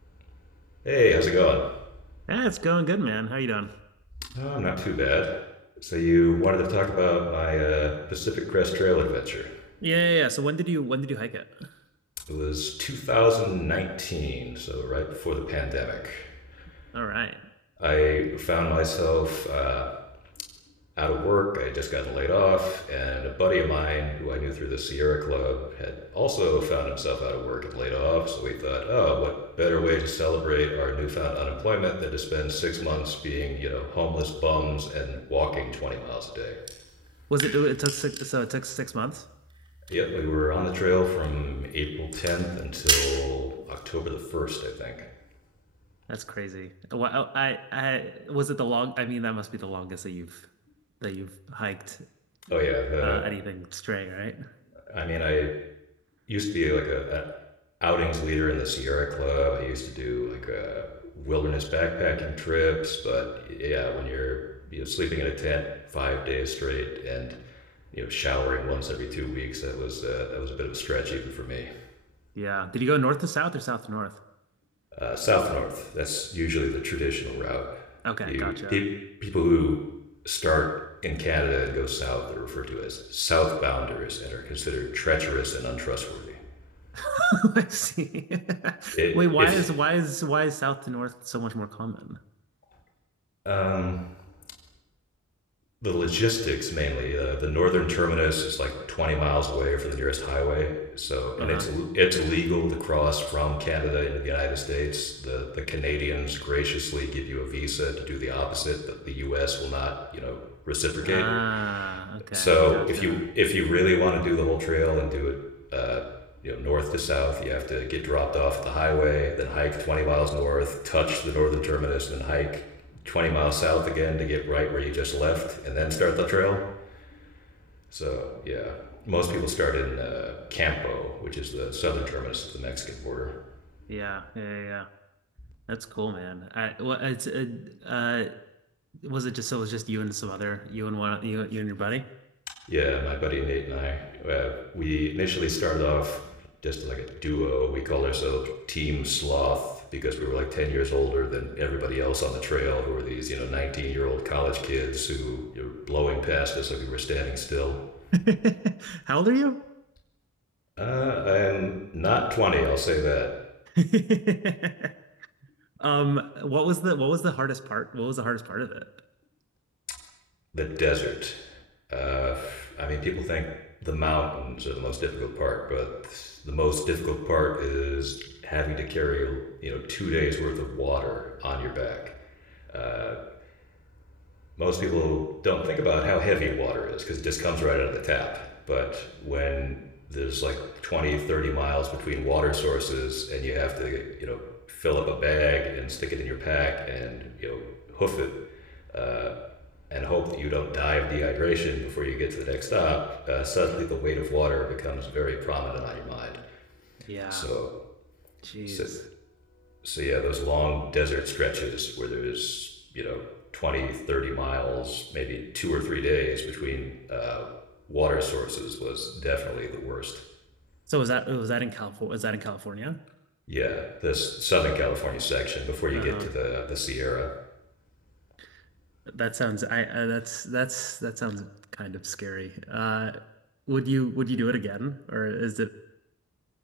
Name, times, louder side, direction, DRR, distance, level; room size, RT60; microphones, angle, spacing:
voice 1, 0.8-1.7 4.3-5.4 5.8-9.6 12.3-16.7 17.8-19.9 20.4-20.5 21.0-36.6 39.9-45.1 52.5-53.2 54.9-55.5 56.3-57.2 57.8-60.9 61.2-65.7 65.9-67.7 67.9-71.8 75.0-77.9 78.2-78.9 79.2-79.8 80.2-80.7 81.0-86.4 88.9-89.6 93.5-94.1 95.8-110.4 110.7-112.0 112.3-115.4 115.7-116.1 116.4-122.6 123.0-127.2 127.9-133.4 142.7-146.2 146.6-157.8 160.8-163.3 170.5-171.6 171.9-173.5 173.8-182.0 182.7-183.2 184.6-189.8 190.1-194.4 194.7-199.3 199.9-206.4 207.3-207.7 208.6-208.9 209.8-212.7 212.9-213.2 213.5-217.5 217.9-220.1 223.5-227.3, left 2 dB, 40° left, 6 dB, 5.6 m, -27 dB
voice 2, 2.3-3.7 9.8-11.7 16.9-17.4 37.3-39.2 46.1-50.4 51.0-52.0 53.0-54.5 72.4-74.1 78.0-78.8 86.9-92.2 101.4-101.7 111.1-113.2 133.9-134.9 135.7-138.4 139.0-142.0 158.1-159.6 163.7-164.9 165.8-168.9 207.1-207.5 208.4-208.9 220.9-223.0 225.9-226.3 228.4-228.5 229.1-231.5 231.8-233.2 233.7-235.7, right 3 dB, 55° right, 15 dB, 1.1 m, -28 dB
sound 1, 36.6-43.9, right 4 dB, 20° right, 5.4 m, -34 dB
26.0 x 25.0 x 9.3 m, 0.81 s
head